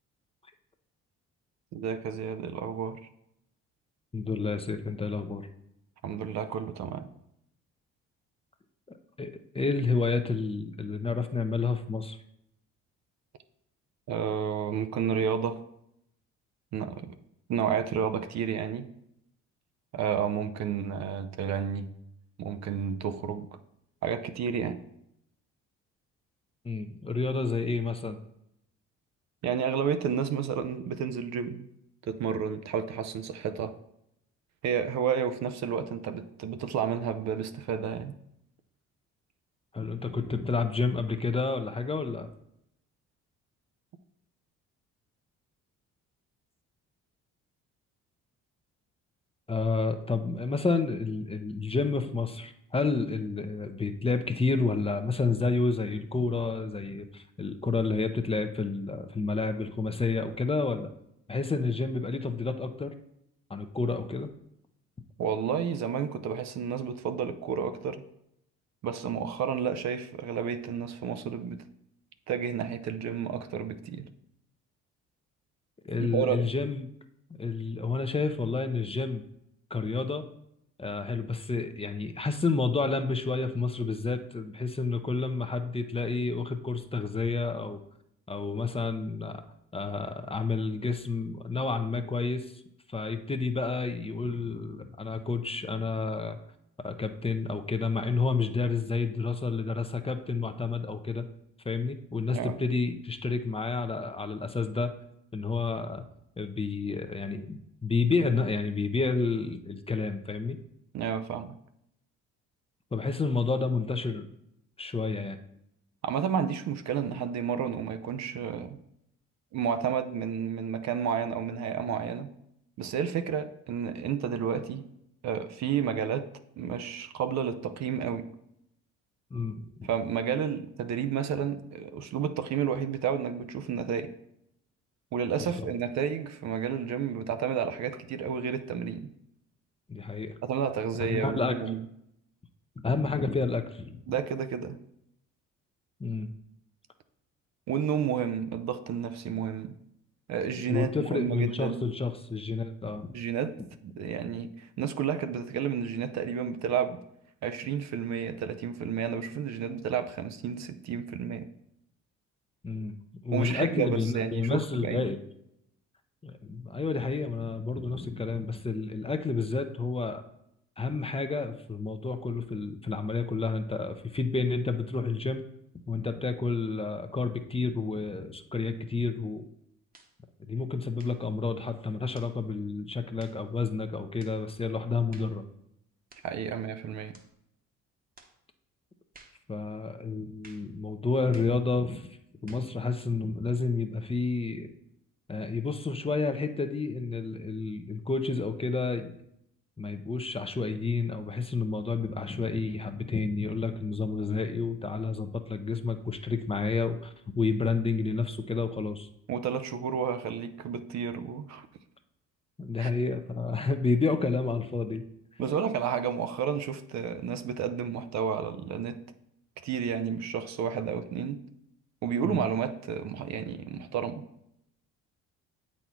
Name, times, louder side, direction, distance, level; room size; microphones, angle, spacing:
voice 1, 1.7-3.0 6.0-7.1 14.1-15.6 16.7-17.2 17.5-18.9 19.9-21.9 22.4-23.5 24.0-24.8 29.4-31.7 32.0-33.7 34.6-38.2 65.2-68.0 68.8-71.6 72.3-74.1 76.0-76.5 102.3-102.6 110.9-111.6 116.0-118.8 119.5-122.3 122.8-124.9 125.2-126.3 126.6-128.2 129.8-134.1 135.1-139.0 140.4-141.9 144.1-144.8 147.7-149.7 150.3-151.8 153.1-153.5 153.8-157.0 157.4-161.4 163.3-165.1 186.2-187.2 209.3-211.7 212.8-212.9 215.4-219.0 219.6-221.4 222.0-224.2, right 8 dB, 60° right, 0.6 m, -31 dB
voice 2, 4.1-5.5 9.2-12.2 26.6-28.2 39.7-42.3 49.5-60.9 61.3-62.9 63.5-64.3 75.8-76.9 77.3-79.2 79.7-80.3 80.8-87.8 88.3-89.4 89.7-92.6 92.9-96.4 96.8-101.3 101.6-104.9 105.3-106.0 106.4-110.6 112.9-114.3 114.8-115.4 129.3-129.9 135.4-135.5 139.9-140.3 141.0-141.6 142.8-144.0 146.0-146.3 150.7-153.1 162.6-163.0 163.2-165.2 166.2-170.2 170.8-175.4 175.9-179.4 180.4-185.4 189.5-194.7 195.3-199.1 199.8-209.1 212.6-215.0 222.2-222.4, left 4 dB, 20° left, 0.7 m, -30 dB
sound 1, 179.9-180.2 180.9-181.3 182.1-182.4 183.2-183.4 184.2-184.4 185.1-185.4 186.1-186.3 187.1-187.3 188.2-188.4 189.1-189.4 190.4-190.7 191.3-191.6 192.5-192.7, right 3 dB, 30° right, 1.1 m, -55 dB
7.9 x 4.2 x 4.4 m
supercardioid pair, 65°, 31 cm